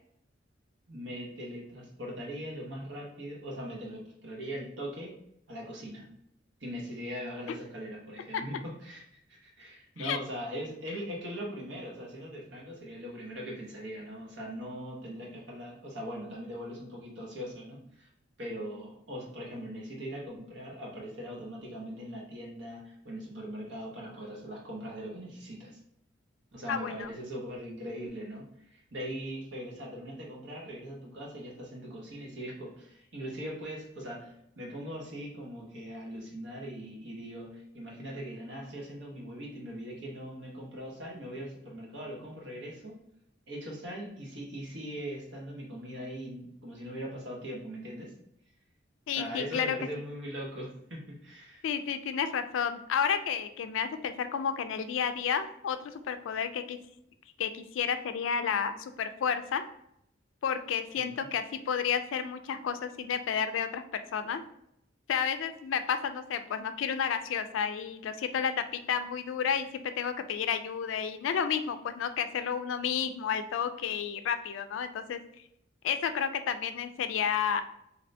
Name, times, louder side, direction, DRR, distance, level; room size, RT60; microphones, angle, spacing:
voice 1, 0.9-5.1 5.5-6.1 6.6-9.0 9.3-18.1 18.4-25.8 26.5-43.0 43.5-48.1 49.1-51.6 61.0-61.1, equal, 70° right, -2 dB, 1.0 m, -40 dB
voice 2, 26.7-27.1 49.1-49.8 51.6-56.8 57.4-59.6 60.4-63.8 64.1-64.4 65.1-75.2 75.8-77.6, left 7 dB, 85° left, 9 dB, 0.3 m, -31 dB
2.7 x 2.6 x 3.3 m, 0.76 s
head